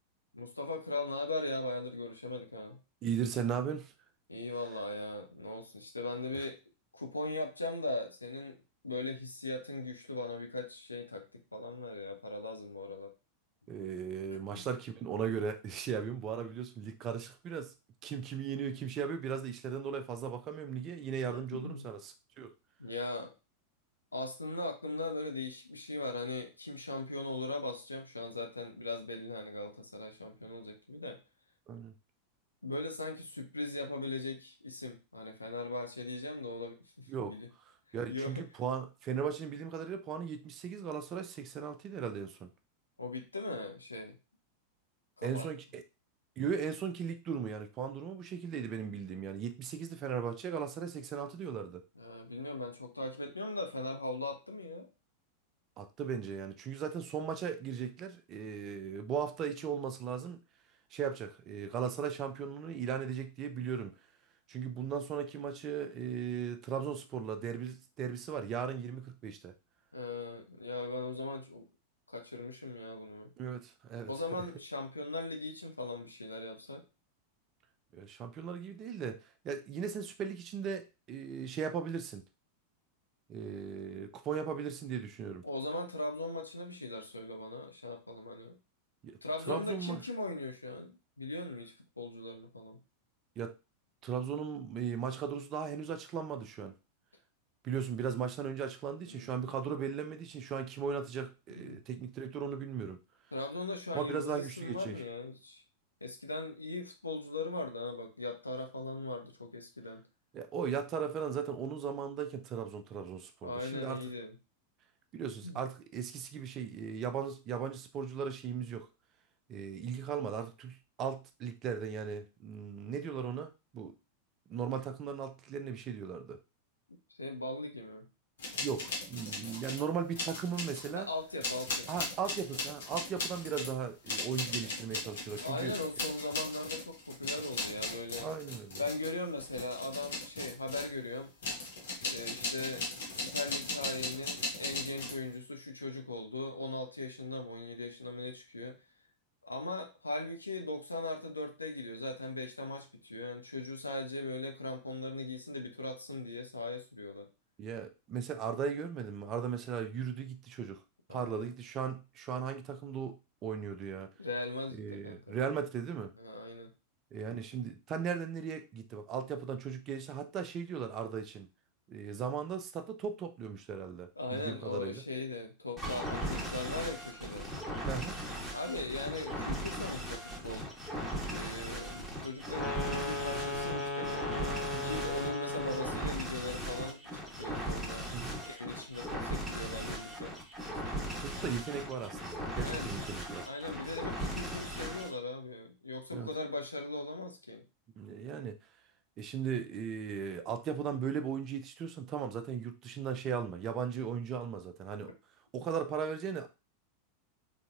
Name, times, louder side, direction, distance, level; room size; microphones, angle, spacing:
voice 1, 0.3-2.8 4.3-6.6 6.9-8.6 8.8-13.1 14.5-14.7 21.3-21.9 22.8-23.3 24.1-31.2 32.6-37.5 38.1-38.4 43.0-44.2 45.2-45.5 52.0-54.9 69.9-71.7 72.1-73.3 74.0-76.8 85.4-88.5 89.2-92.8 99.0-99.3 101.6-101.8 103.3-105.6 106.0-110.0 113.4-114.3 115.4-115.6 127.1-128.1 130.9-132.0 135.4-138.3 138.8-141.3 142.1-142.9 143.1-148.8 149.4-157.3 161.1-161.5 164.2-165.4 166.2-166.7 174.2-177.5 178.5-180.7 181.3-184.6 184.8-188.1 188.4-190.3 192.5-192.9 193.5-197.6, left 2 dB, 80° left, 0.6 m, -39 dB
voice 2, 3.0-3.9 6.3-6.5 13.7-17.7 18.0-22.5 31.7-31.9 37.1-37.4 37.9-42.5 45.2-45.8 46.4-51.8 55.8-60.4 60.9-63.9 64.5-69.5 73.4-74.1 77.9-82.2 83.3-85.4 89.0-89.2 89.5-90.0 93.4-93.5 94.0-96.7 97.6-103.0 103.9-105.0 110.3-114.0 115.1-118.9 119.5-123.9 124.5-126.4 128.6-131.1 131.9-135.8 138.2-138.8 157.6-160.8 161.1-164.1 164.7-166.1 167.1-171.5 171.9-175.0 177.9-178.2 184.7-184.9 188.1-188.4 191.0-193.5 196.1-196.3 198.0-198.6 199.2-205.1 205.5-206.5, right 7 dB, 35° right, 0.6 m, -37 dB
sound 1, 128.4-129.8 130.2-131.0 131.4-140.9 141.4-145.2, left 3 dB, 65° left, 1.3 m, -38 dB
sound 2, 175.8-195.1, equal, ahead, 1.3 m, -38 dB
sound 3, 182.5-186.1, left 2 dB, 30° left, 0.9 m, -36 dB
4.0 x 3.4 x 2.5 m
figure-of-eight pair, 90°, 0 cm